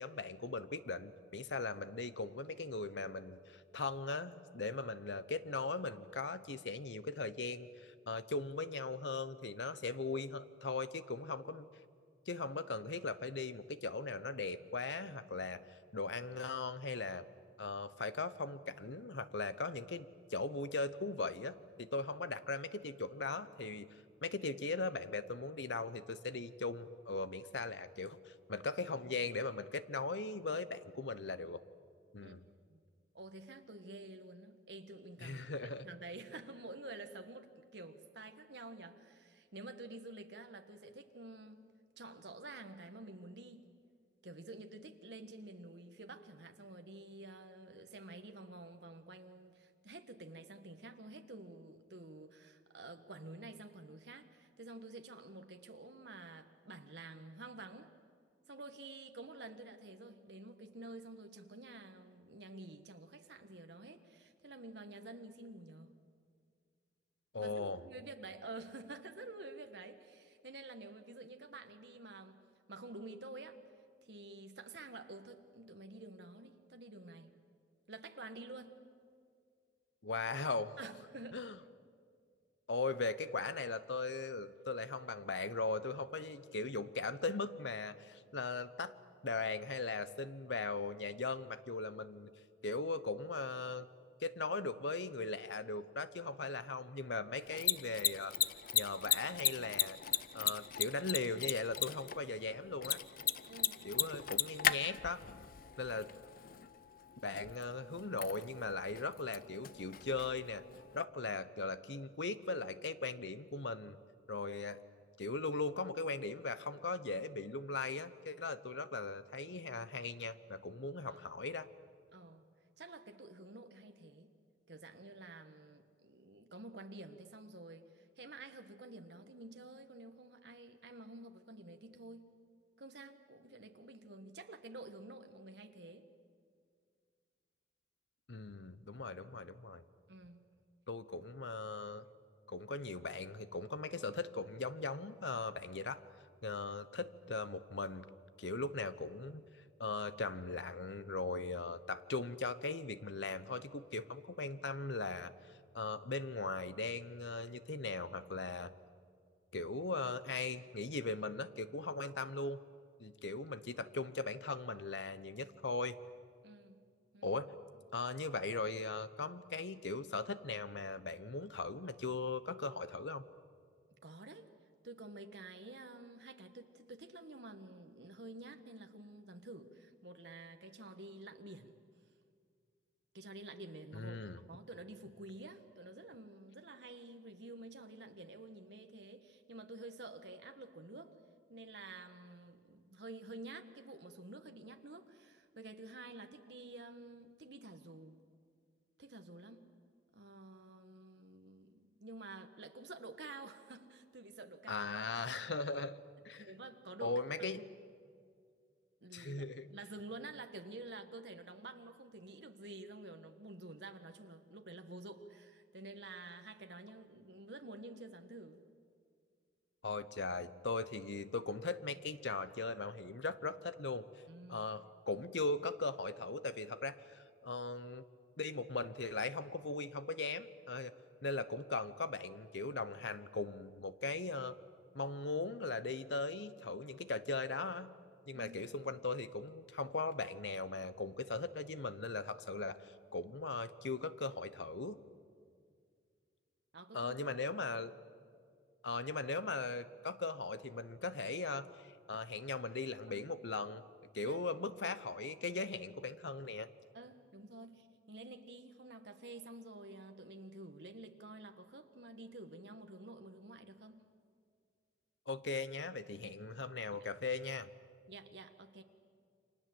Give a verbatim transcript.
Nhóm bạn của mình quyết định, miễn sao là mình đi cùng với mấy cái người mà mình thân á, để mà mình, ờ, kết nối, mình có chia sẻ nhiều cái thời gian, ờ, chung với nhau hơn thì nó sẽ vui hơn thôi, chứ cũng hông có chứ hông có cần thiết là phải đi một cái chỗ nào nó đẹp quá, hoặc là đồ ăn ngon, hay là, ờ, phải có phong cảnh, hoặc là có những cái chỗ vui chơi thú vị á, thì tôi hông có đặt ra mấy cái tiêu chuẩn đó. Thì mấy cái tiêu chí đó bạn bè tôi muốn đi đâu thì tôi sẽ đi chung, ừ, miễn sao là, kiểu, mình có cái không gian để mà mình kết nối với bạn của mình là được. Ừm. Ừm. Ồ, thế khác tôi ghê luôn á. Ê, tụi mình cảm cảm thấy mỗi người là sống một kiểu style khác nhau nhỉ? Nếu mà tôi đi du lịch á là tôi sẽ thích, ừm, chọn rõ ràng cái mà mình muốn đi. Kiểu ví dụ như tôi thích lên trên miền núi phía Bắc chẳng hạn, xong rồi đi, ơ, xe máy đi vòng vòng vòng quanh hết từ tỉnh này sang tỉnh khác, xong hết từ từ, ờ, quả núi này sang quả núi khác. Thế xong tôi sẽ chọn một cái chỗ mà bản làng hoang vắng. Xong đôi khi có một lần tôi đã thế rồi, đến một cái nơi xong rồi chẳng có nhà nhà nghỉ, chẳng có khách sạn gì ở đó hết. Thế là mình vào nhà dân mình xin ngủ nhờ. Và rất vui với Ồ! việc đấy, ờ, rất vui với việc đấy. Thế nên là nếu mà ví dụ như các bạn ấy đi mà mà không đúng ý tôi á, thì sẵn sàng là, ừ, thôi, tụi mày đi đường đó đi, tao đi đường này, là tách đoàn đi luôn. Wow! Ôi, về cái quả này là tôi tôi lại hông bằng bạn rồi, tôi hông có, kiểu, dũng cảm tới mức mà là tách đoàn hay là xin vào nhà dân, mặc dù là mình, kiểu, cũng, ơ, kết nối được với người lạ được đó chứ hông phải là hông. Nhưng mà mấy cái về, ờ, nhờ vả hay là, ờ, kiểu, đánh liều như vậy là tôi hông có bao giờ dám luôn á, Ừm. kiểu, ơ, cũng nhát nhát đó. Nên là bạn, ờ, hướng nội nhưng mà lại rất là, kiểu, chịu chơi nè, rất là, gọi là, kiên quyết với lại cái quan điểm của mình, rồi, à, kiểu, luôn luôn có một cái quan điểm và không có dễ bị lung lay á, cái đó là tôi rất là thấy ha hay nha, và cũng muốn học Ờ. hỏi đó. Ờ, chắc là cái tụi hướng nội hay thế. Kiểu dạng như là, ừm, có một quan điểm thế xong rồi hễ mà ai hợp với quan điểm đó thì mình chơi, còn nếu không ai ai mà không hợp với quan điểm đấy thì thôi, không sao, cũng chuyện đấy cũng bình thường. Thì chắc là cái đội hướng nội mọi người hay thế. Ừm, đúng rồi, đúng rồi, đúng rồi. Ừm. Tôi cũng, ơ, cũng có nhiều bạn thì cũng có mấy cái sở thích cũng giống giống, ơ, bạn vậy đó, ờ, thích, ơ, một mình, kiểu, lúc nào cũng, ờ, trầm lặng rồi, ờ, tập trung cho cái việc mình làm thôi chứ cũng, kiểu, hổng có quan tâm là, ờ, bên ngoài đang, ơ, như thế nào hoặc là, kiểu, ơ, ai nghĩ gì về mình á, kiểu, cũng hông quan tâm luôn. Thì, kiểu, mình chỉ tập trung cho bản thân mình là nhiều nhất thôi. Ừm, Ủa, ừm. ờ, như vậy rồi, ờ, có cái, kiểu, sở thích nào mà bạn muốn thử mà chưa có cơ hội thử hông? Có đấy, tôi có mấy cái, a, hai cái tôi th tôi thích lắm nhưng mà, ừm, hơi nhát nên là không dám thử. Một là cái trò đi lặn biển. Cái trò đi lặn biển biển mà hồi tụi Ừm. nó tụi nó đi Phú Quý á, tụi nó rất là rất là hay review mấy trò đi lặn biển, eo ơi nhìn mê thế. Nhưng mà tôi hơi sợ cái áp lực của nước nên là, ừm, hơi hơi nhát, cái vụ mà xuống nước hơi bị nhát nước. Với cái thứ hai là thích đi, ưm, thích đi thả dù, thích thả dù lắm. Ờm, nhưng mà lại cũng sợ độ cao, tôi bị sợ độ cao. À! Nếu mà có độ Ồ, cao mấy là cái ừm, là là dừng luôn á, là, kiểu như là, cơ thể nó đóng băng, nó không thể nghĩ được gì, xong, kiểu, nó bùn rủn ra và nói chung là lúc đấy là vô dụng. Thế nên là hai cái đó nhưng ừm, rất muốn nhưng chưa dám thử. Ôi trời! Tôi thì tôi cũng thích mấy cái trò chơi mạo hiểm, rất rất thích luôn. Ừm. Ờ, cũng chưa có cơ hội thử tại vì thật ra, ờ, đi một mình thì lại hông có vui, hông có dám, ờ, nên là cũng cần có bạn, kiểu, đồng hành cùng một cái, ơ, mong muốn là đi tới thử những cái trò chơi đó á. Nhưng mà, kiểu, Ừm. xung quanh tôi thì cũng hông có bạn nào mà cùng cái sở thích đó với mình nên là thật sự là cũng, ơ, chưa có cơ hội thử. Đó, có khi Ờ, nhưng mà nếu mà ờ, nhưng mà nếu mà có cơ hội thì mình có thể, ơ, ờ, hẹn nhau mình đi lặn biển một lần, kiểu, ơ, bứt phá khỏi cái giới hạn của bản thân nè. Ơ, đúng rồi. Mình lên lịch đi, hôm nào cà phê xong rồi, ờ, tụi mình thử lên lịch coi là có khớp, ơ, đi thử với nhau một hướng nội, một hướng ngoại được không? Ô kê nhá, vậy thì hẹn hôm nào cà phê nha. Dạ, dạ, ô kê.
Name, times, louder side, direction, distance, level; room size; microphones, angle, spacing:
voice 1, 0.0-11.7 12.3-17.3 17.6-23.9 24.2-31.6 32.1-32.5 35.2-35.8 67.3-67.8 80.0-80.8 81.3-81.6 82.7-88.9 89.2-92.3 92.6-93.9 94.2-98.4 98.7-100.0 100.3-103.0 103.8-105.2 105.8-106.1 107.2-110.6 110.9-114.0 114.3-114.8 115.2-121.7 138.3-139.8 140.9-142.1 142.5-146.0 146.4-148.1 148.4-149.4 149.8-155.3 155.7-158.7 159.5-162.6 163.0-166.0 167.2-167.5 167.9-173.2 183.9-184.4 204.7-206.5 207.0-207.6 209.1-209.7 219.8-224.1 224.5-228.0 228.4-230.9 231.2-234.5 234.9-237.9 238.3-245.0 246.9-247.9 248.8-253.8 254.1-256.7 265.3-267.7, left 3 dB, 85° left, 0.9 m, -39 dB
voice 2, 33.1-41.7 42.0-43.7 44.2-57.9 58.5-65.9 67.3-72.4 72.7-73.6 74.1-77.3 77.9-78.8 80.8-81.5 103.4-103.9 121.1-121.2 122.1-122.4 122.8-124.3 124.7-132.3 132.8-136.1 140.1-140.4 166.4-166.8 167.1-167.4 174.0-174.5 174.8-181.8 183.1-184.2 184.5-191.2 191.5-198.2 199.0-199.7 200.1-204.8 206.4-207.7 209.0-209.4 209.7-218.6 224.3-224.7 238.3-238.6 246.7-247.2 253.1-253.3 253.6-253.7 254.2-254.5 256.9-264.1 266.2-266.3 266.9-267.1 268.1-268.8, right 2 dB, 70° right, 1.4 m, -50 dB
Mechanisms, 97.4-111.0, left 11 dB, 55° left, 0.6 m, -38 dB
29.5 x 25.5 x 7.8 m
head